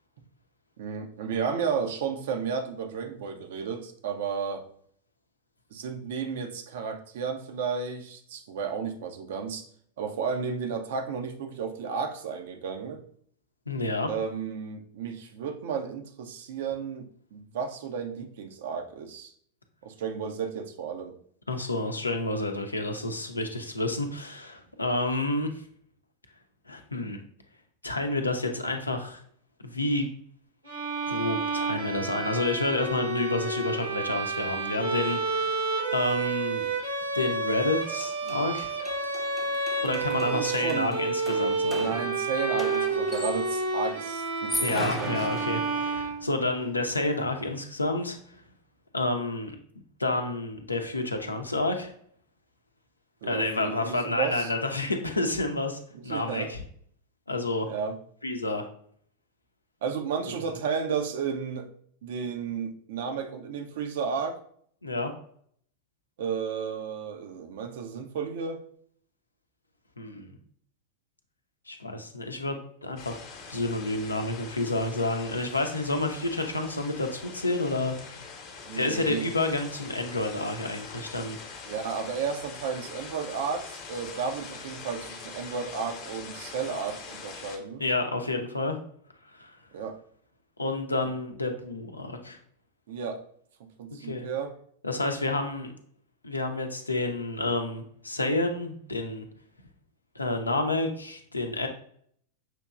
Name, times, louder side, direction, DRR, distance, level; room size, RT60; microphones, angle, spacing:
voice 1, 0.8-4.7 5.7-9.6 10.0-13.0 14.1-19.3 19.8-21.1 40.2-41.0 41.8-45.1 53.2-54.5 55.9-56.5 57.7-58.0 59.8-61.7 62.0-64.4 66.2-68.6 78.6-79.2 81.6-87.8 89.7-90.0 92.9-93.2 93.6-94.5, right 6 dB, 55° right, 5 dB, 0.5 m, -33 dB
voice 2, 13.7-14.1 21.5-25.5 26.7-27.2 27.8-29.2 29.6-30.1 31.1-35.6 35.9-36.7 37.1-38.7 39.8-41.9 44.6-48.2 48.9-49.6 50.0-51.9 53.2-56.6 57.3-57.7 58.2-58.7 64.8-65.1 70.0-70.4 71.7-73.2 73.5-78.3 78.7-81.4 87.8-88.8 89.3-89.5 90.6-92.4 94.0-94.3 94.8-95.7 96.2-99.3 100.2-101.7, left 2 dB, 80° left, 5 dB, 0.6 m, -29 dB
Bowed string instrument, 30.7-46.6, right 3 dB, 80° right, 1.1 m, -30 dB
sound 1, 37.7-37.8 38.0-43.6 44.3-46.1, equal, 5° left, 0.6 m, -38 dB
sound 2, 73.0-87.6, left 5 dB, 45° left, 0.8 m, -43 dB
5.8 x 2.9 x 2.4 m, 0.62 s
figure-of-eight pair, 90°, 0 cm